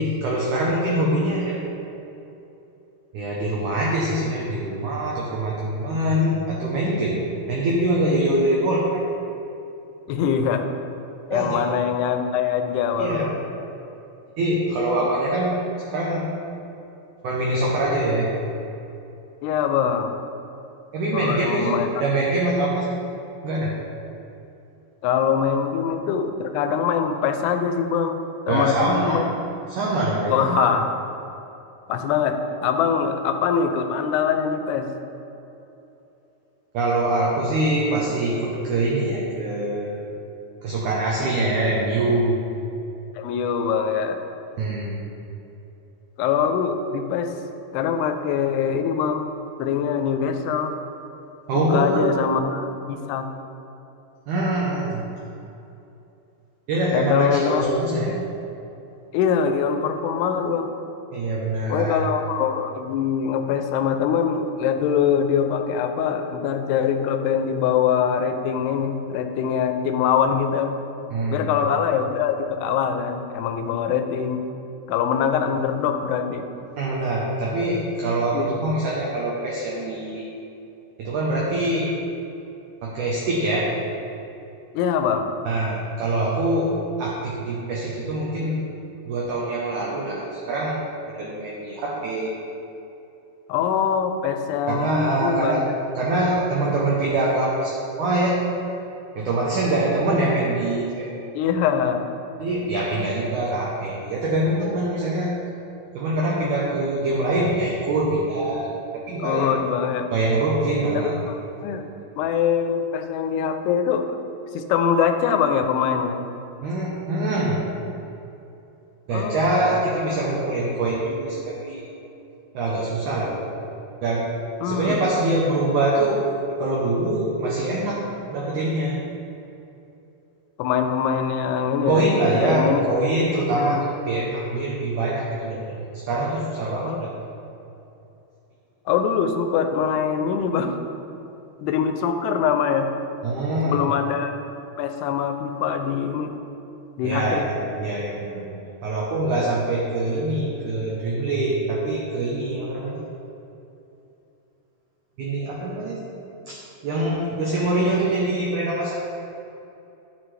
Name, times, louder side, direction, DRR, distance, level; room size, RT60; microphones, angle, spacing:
voice 1, 0.0-1.6 3.1-7.2 7.5-9.0 11.3-11.6 13.0-13.4 14.4-15.6 15.9-16.3 17.2-18.3 20.9-21.7 22.0-23.0 23.4-23.8 25.4-25.5 28.5-29.3 29.7-30.6 36.7-40.0 40.6-42.4 44.6-45.0 51.5-52.3 54.3-55.1 56.7-58.1 61.1-62.0 71.1-71.6 76.8-80.3 81.0-81.9 82.8-83.7 85.4-88.6 89.1-92.3 94.7-95.7 95.9-98.4 99.1-101.1 102.4-105.3 105.9-108.7 108.9-109.5 110.1-111.2 116.6-117.6 119.1-121.9 122.5-123.4 124.0-124.3 124.6-126.2 126.6-129.0 131.9-135.6 135.9-137.1 143.2-143.8 147.0-153.0 155.2-156.0 156.5-158.9, right 1 dB, 85° right, -4 dB, 1.7 m, -24 dB
voice 2, 10.1-10.7 11.3-13.3 19.4-20.2 21.1-21.9 25.0-28.2 28.5-29.3 30.3-30.9 31.9-34.9 43.2-44.2 46.2-47.3 47.7-49.3 49.6-50.8 51.6-53.3 56.9-57.7 58.1-58.2 59.1-60.7 61.7-70.7 71.3-74.5 74.9-76.4 78.3-78.5 84.7-85.3 93.5-95.7 96.3-96.5 101.4-102.1 109.2-110.1 110.9-111.8 112.2-114.2 114.5-116.2 119.1-119.5 124.6-125.0 130.6-132.9 133.6-133.8 136.8-137.0 138.9-140.8 141.6-142.9 143.6-146.3 147.0-147.5, left 7 dB, 90° left, 6 dB, 2.6 m, -23 dB
9.6 x 6.2 x 3.2 m, 2.8 s
omnidirectional pair, 4.6 m